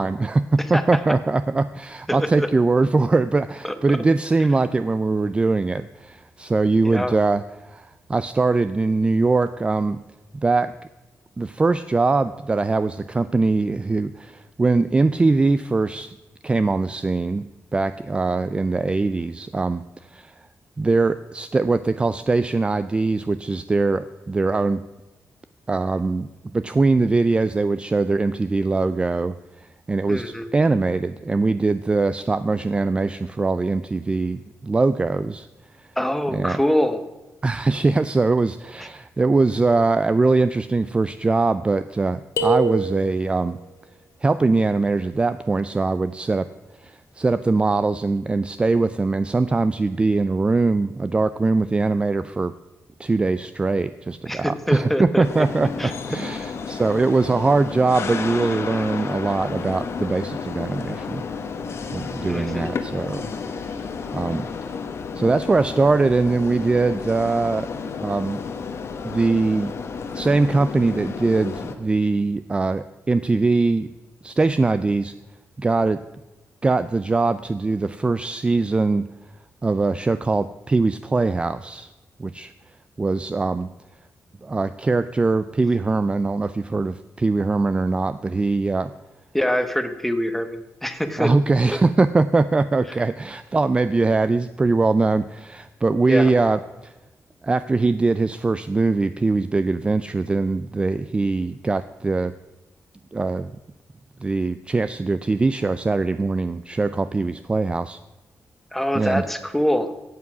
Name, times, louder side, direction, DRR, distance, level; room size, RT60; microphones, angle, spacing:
voice 1, 0.0-10.0 10.3-10.7 11.4-16.1 16.4-20.3 20.8-24.8 25.7-35.5 35.8-35.9 36.3-36.6 37.4-43.6 44.2-46.5 46.8-52.5 53.0-61.2 61.9-63.3 63.6-63.9 64.1-64.5 65.1-67.7 68.0-68.4 69.0-69.7 70.1-73.9 74.2-75.1 75.6-76.0 76.6-79.1 79.6-81.9 82.2-82.5 83.0-83.7 84.4-88.9 91.2-96.9 97.4-102.3 103.1-103.5 104.2-108.0 108.9-109.2, right 3 dB, 20° right, 13 dB, 0.3 m, -22 dB
voice 2, 2.1-2.5 3.6-3.7 6.8-7.1 30.1-30.5 36.0-37.0 38.8-38.9 54.3-55.4 55.8-55.9 62.3-62.7 89.3-91.3 96.1-96.3 108.7-109.9, equal, 5° left, 9 dB, 1.0 m, -24 dB
sound 1, 42.4-43.5, right 2 dB, 70° left, 1.8 m, -24 dB
sound 2, 55.2-71.8, left 5 dB, 55° left, 1.2 m, -32 dB
15.0 x 8.4 x 6.0 m, 1.1 s
wide cardioid pair, 145°, 6 cm